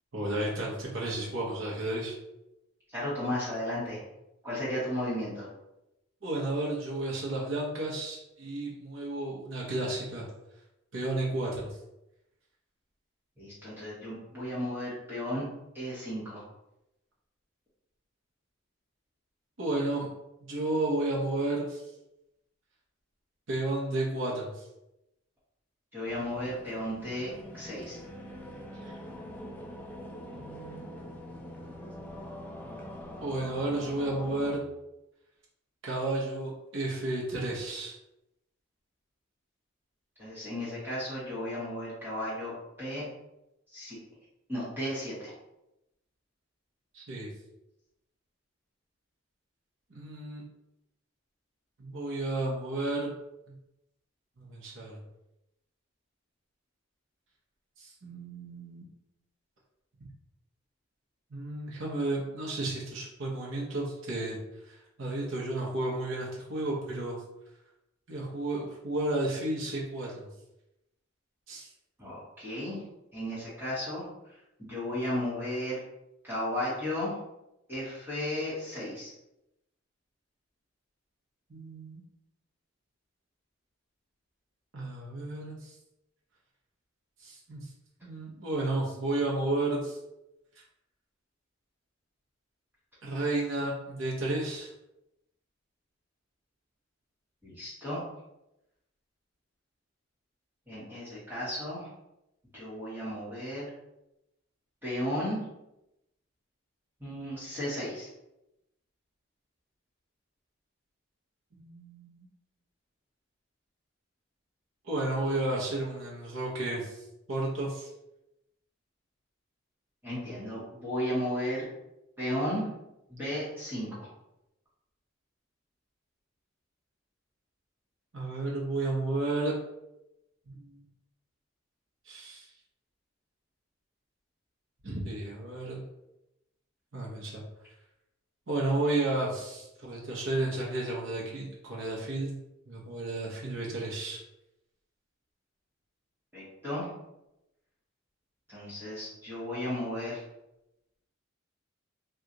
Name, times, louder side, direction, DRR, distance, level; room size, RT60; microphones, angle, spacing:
voice 1, 0.1-2.2 6.2-10.3 10.9-11.7 19.6-20.1 20.5-21.8 23.5-24.7 28.8-28.9 30.3-30.9 33.2-34.6 35.8-37.9 46.9-47.3 49.9-50.4 51.8-53.1 54.4-55.0 57.8-58.9 61.3-64.4 64.6-67.2 68.1-70.3 71.5-71.7 81.5-82.0 84.7-85.7 87.2-87.7 88.0-90.0 93.0-94.7 111.5-112.3 114.8-117.9 128.1-129.5 130.5-130.8 132.0-132.5 134.8-135.8 136.9-137.4 138.5-142.3 142.7-144.2, right 2 dB, 75° right, -4 dB, 0.8 m, -32 dB
voice 2, 2.9-4.0 4.4-5.5 13.4-15.5 15.7-16.4 25.9-28.0 40.2-43.1 43.7-44.0 44.5-45.3 72.0-72.8 73.1-75.8 76.2-77.2 77.7-79.1 97.4-98.0 100.7-101.9 102.5-103.7 104.8-105.4 107.0-108.1 120.0-121.7 122.2-122.7 123.1-124.1 146.3-146.9 148.5-150.2, left 1 dB, 10° right, -9 dB, 1.1 m, -34 dB
sound 1, 26.1-34.6, left 1 dB, 10° left, 0.4 m, -44 dB
2.9 x 2.4 x 3.7 m, 0.89 s
head